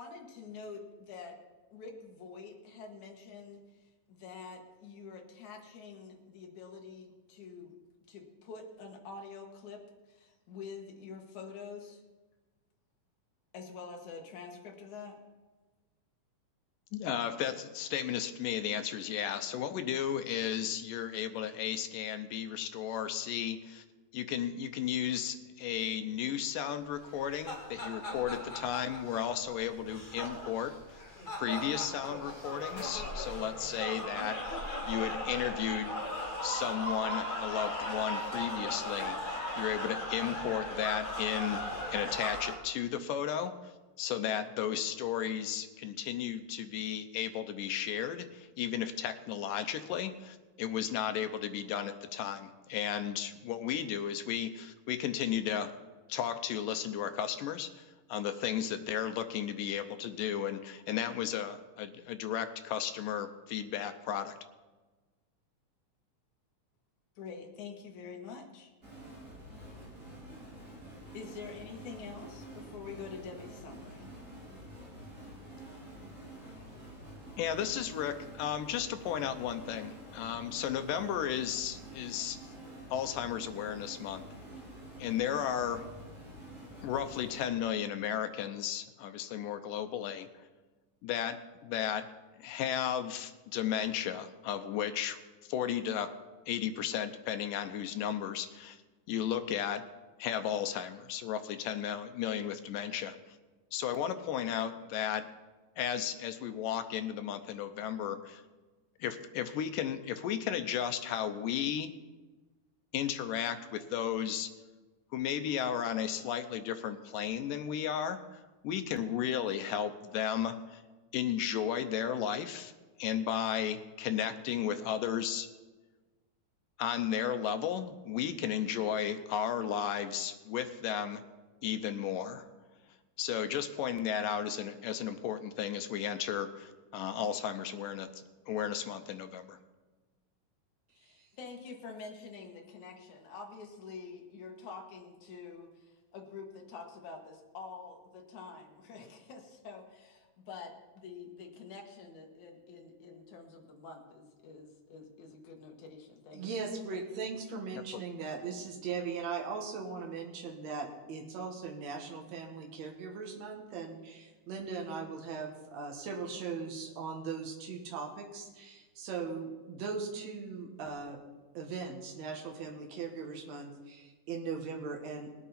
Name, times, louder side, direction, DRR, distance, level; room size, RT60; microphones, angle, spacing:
voice 1, 0.0-1.4 1.7-7.8 8.1-12.0 13.5-15.2 67.2-68.7 69.4-69.8 71.1-74.1 141.0-156.5, left 5 dB, 65° left, 2 dB, 2.7 m, -47 dB
voice 2, 16.9-23.8 24.1-30.7 31.4-34.6 34.9-35.9 36.4-41.7 41.9-43.7 44.0-55.8 56.1-64.3 77.4-82.4 82.9-84.3 85.0-85.9 86.8-90.3 91.0-92.1 92.4-95.2 95.5-96.2 96.5-98.8 99.1-99.9 100.2-103.2 103.7-105.3 105.8-108.4 109.0-111.9 112.9-114.5 115.1-120.8 121.1-122.7 123.0-125.5 126.8-131.2 131.6-132.5 133.2-139.6, left 9 dB, 85° left, 9 dB, 2.3 m, -34 dB
sound 1, 27.1-42.5, left 1 dB, 20° left, 1.4 m, -38 dB
sound 2, 68.8-87.4, right 1 dB, 20° right, 3.6 m, -48 dB
voice 3, 156.3-171.2 171.5-175.3, right 5 dB, 60° right, 1 dB, 2.6 m, -39 dB
20.0 x 8.3 x 4.2 m, 1.3 s
omnidirectional pair, 3.8 m